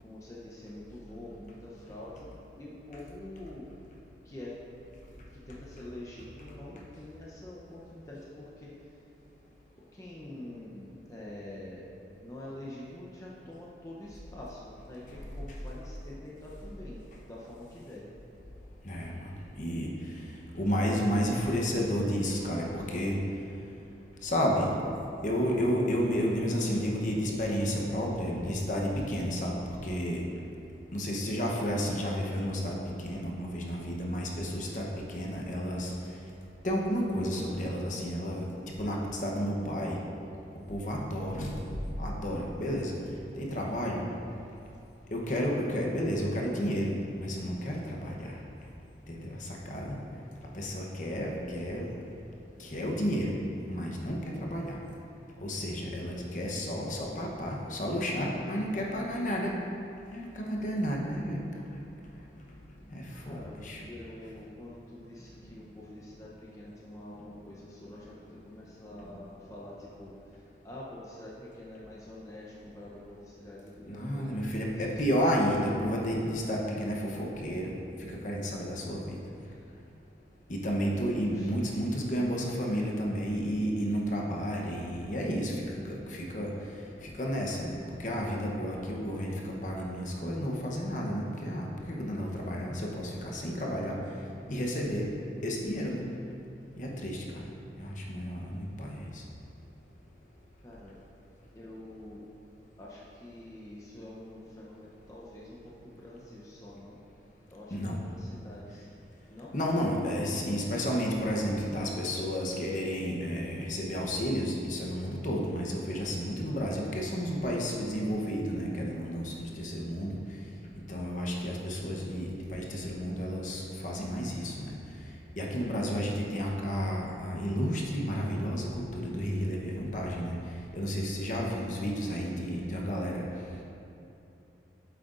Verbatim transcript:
um C T C muito novo, muita fraude, e o povo que, é, que tenta ser legítimo não tem essa oportunidade, porque quem é, não é legítimo já toma todo o espaço, aí que o povo faz é tentar também, da forma que der. É, e o mais, o mais enfurecedor disso, cara, é porque, sabe, eu, eu, eu, eu mesmo assim, eu digo de, de experiência própria, de cidade pequena, sabe, porque, não sei se você já foi assim, já viveu numa cidade pequena alguma vez na vida, mas pessoas de cidade pequena, elas, tem alguma coisa sobre elas, assim, ela, tipo, na cidade do meu pai, o povo adora, adora, beleza, tem trabalho, eu quero, eu quero, beleza, eu quero dinheiro, mas eu não quero trabalhar, entendeu? Essa cara, a pessoa quer, quer, quer o dinheiro, mas não quer trabalhar, ou seja, ela quer só, só papar, só luxar, mas não quer pagar nada, acaba danado, né? É foda, bicho. Quando tu disse que o povo de cidade pequena tem uma coisa sobre, já que tu começa a falar, tipo, ah, o povo de cidade pequena é mais honesto comparado com o povo de cidade pequena. Não, meu filho, é pior ainda, o povo de cidade pequena é fofoqueiro, fica querendo saber da sua vida. E também tu, e muitos, muitos ganham Bolsa Família também e, e não trabalham, e, e é isso, fica, fica, fica nessa, porque a vida boa aqui, o governo fica pagando minhas coisas, não vou fazer nada, né? Porque, ah, por que eu não vou trabalhar se eu posso ficar sem trabalhar e receber esse dinheiro? E é triste, cara, eu acho melhor no país. Cara, eu acho que isso é um fenômeno talvez um pouco do Brasil só, não? Eu acho não. Que Não, não, é, sim, especialmente, por exemplo, das pessoas quererem é, receber auxílios, isso é no mundo todo, mas eu vejo assim muito no Brasil, porque somos um país subdesenvolvido, né, querendo ou não, somos de terceiro mundo, então eu acho que as pessoas de, de país de terceiro mundo, elas fazem mais isso, né, e aqui no Brasil a gente tem a, a, a ilustre e maravilhosa cultura do rir e levar vantagem, né, eu não sei se você já viu os vídeos aí de, de uma galera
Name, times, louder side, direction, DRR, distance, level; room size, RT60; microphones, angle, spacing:
voice 1, 0.0-3.7 4.2-4.5 5.3-8.9 9.9-11.8 12.2-18.0 63.2-63.5 63.9-75.3 81.3-81.5 100.6-100.9 101.5-102.2 102.8-107.0 107.5-108.9 109.3-109.5, left 1 dB, 20° left, -5 dB, 0.7 m, -46 dB
voice 2, 18.8-19.3 19.6-19.9 20.6-23.2 24.2-24.7 25.2-29.6 29.8-30.2 30.9-35.9 36.6-38.4 38.8-40.0 40.7-41.5 42.0-43.0 43.4-44.0 45.1-46.9 47.2-48.3 49.1-50.0 50.5-51.8 52.6-53.4 53.7-54.8 55.4-59.5 60.1-61.4 62.9-63.8 65.5-65.6 67.1-67.2 73.9-77.7 78.1-79.1 80.5-86.5 87.0-94.0 94.5-95.1 95.4-96.0 96.8-97.2 97.8-99.2 107.7-108.0 109.5-120.2 120.9-124.7 125.4-130.4 130.7-133.2, equal, 45° left, -1 dB, 0.9 m, -31 dB
8.3 x 7.8 x 2.5 m, 2.8 s
head